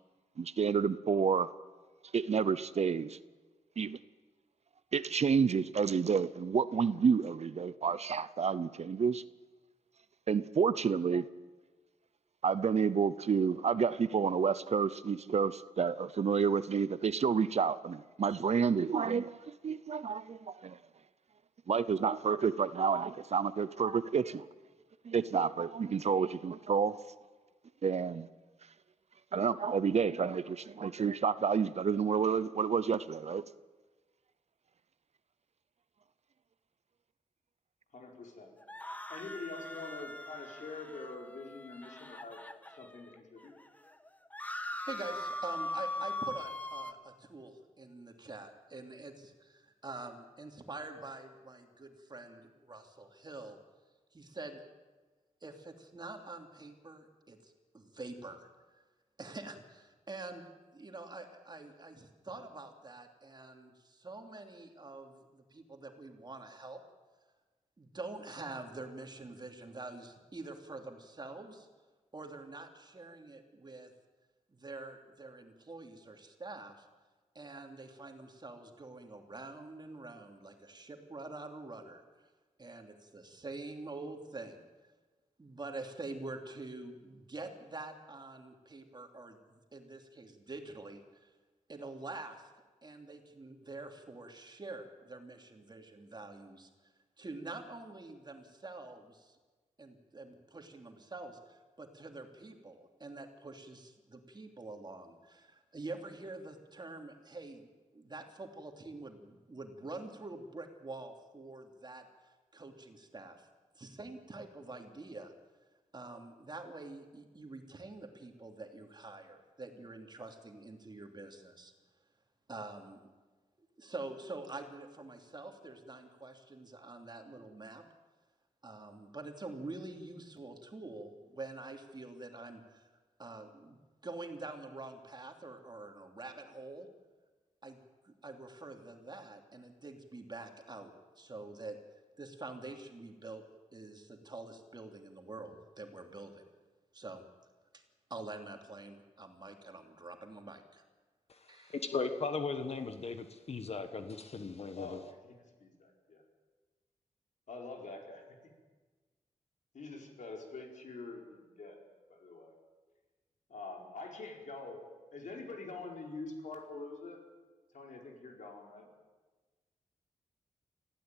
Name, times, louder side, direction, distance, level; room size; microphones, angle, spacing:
voice 1, 0.4-1.5 2.1-3.2 3.8-4.0 4.9-9.2 10.3-11.3 12.4-19.4 19.6-20.8 21.7-24.4 25.0-27.0 27.8-28.3 29.3-33.4, right 6 dB, 55° right, 0.7 m, -30 dB
voice 2, 37.9-38.5 39.1-42.4 42.7-43.5 154.7-156.2 157.5-158.2 159.7-161.8 162.1-162.5 163.5-164.8 165.1-167.2 167.7-168.8, left 3 dB, 70° left, 4.8 m, -45 dB
sound 1, 38.6-43.1 43.6-43.7 43.9-46.9, left 1 dB, 10° left, 1.3 m, -41 dB
voice 3, 44.8-53.6 54.1-54.6 55.4-58.8 59.2-66.8 67.8-71.7 72.1-73.9 74.5-76.9 77.3-82.0 82.6-84.9 85.4-89.4 89.7-91.3 91.7-92.5 92.8-96.7 97.2-99.4 99.8-107.7 107.9-113.5 113.7-115.3 115.9-121.7 122.5-123.1 123.8-127.8 128.6-132.9 133.2-133.8 134.0-136.9 137.6-137.8 138.0-141.8 142.2-143.4 143.7-146.4 146.9-147.2 147.7-147.8 148.1-150.8 151.5-151.8, right 2 dB, 35° right, 2.9 m, -46 dB
voice 4, 151.3-155.0, left 4 dB, 55° left, 1.4 m, -37 dB
25.5 x 15.5 x 9.1 m
wide cardioid pair, 95°, 13 cm